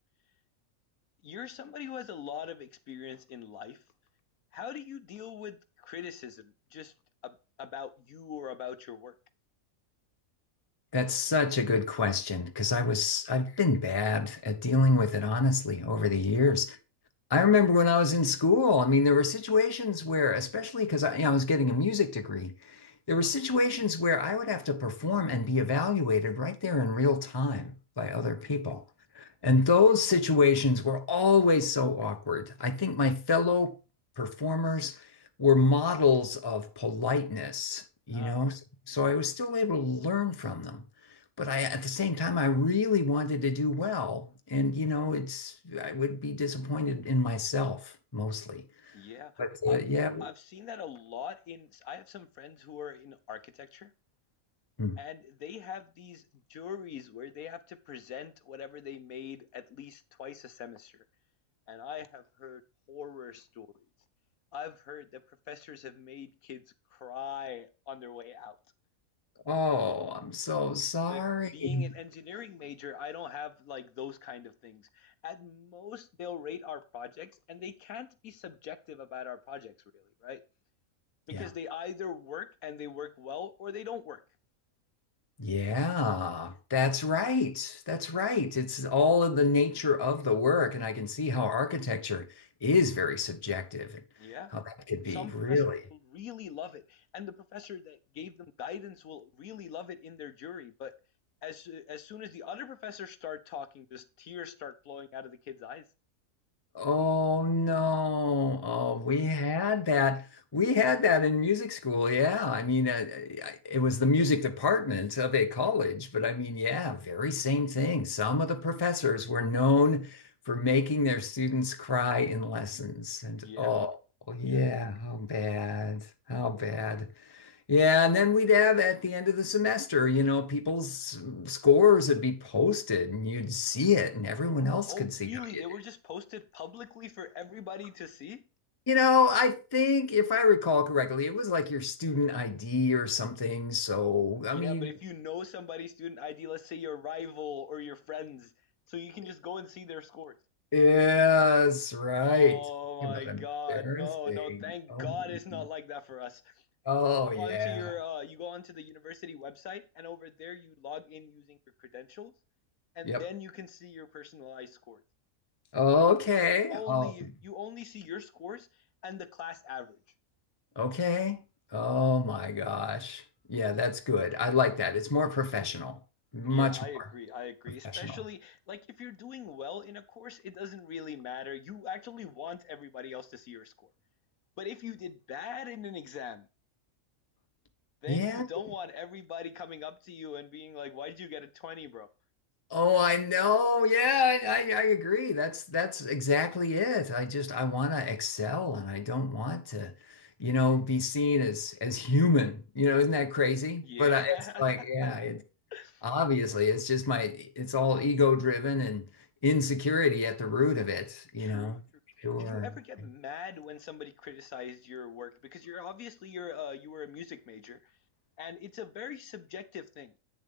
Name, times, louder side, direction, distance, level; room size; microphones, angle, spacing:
voice 1, 1.2-3.8 4.5-6.9 7.2-9.2 38.1-38.4 48.9-49.3 49.7-49.8 50.2-53.9 55.0-56.2 56.5-61.0 61.7-62.6 62.9-63.8 64.5-68.6 71.1-71.3 71.5-80.4 81.3-84.2 94.2-94.5 95.1-101.0 101.4-105.9 123.4-123.8 124.4-124.6 134.9-138.4 144.5-148.5 148.9-150.4 152.2-156.6 157.2-162.3 162.9-165.0 166.7-168.7 169.0-170.0 176.4-183.9 184.6-186.5 188.0-192.1 203.8-205.1 205.7-206.0 211.4-211.8 212.4-217.9 218.4-220.1, left 9 dB, 80° left, 1.3 m, -42 dB
voice 2, 10.9-16.8 17.3-28.8 29.1-33.7 34.2-35.1 35.4-38.6 38.9-40.8 41.4-48.6 49.4-50.3 54.8-55.0 69.5-71.9 81.3-81.5 85.4-92.3 92.6-94.0 94.5-95.8 106.7-124.0 124.3-135.6 138.9-144.9 150.7-152.6 153.0-153.4 153.7-154.6 154.9-155.1 156.9-157.8 163.1-163.2 165.7-167.1 170.8-171.4 171.7-173.2 173.5-176.0 176.3-176.8 177.9-178.2 188.1-188.5 192.7-205.4 206.0-209.1 209.4-211.8 212.2-212.7, left 5 dB, 20° left, 0.8 m, -27 dB
8.9 x 7.2 x 3.6 m
omnidirectional pair, 1.5 m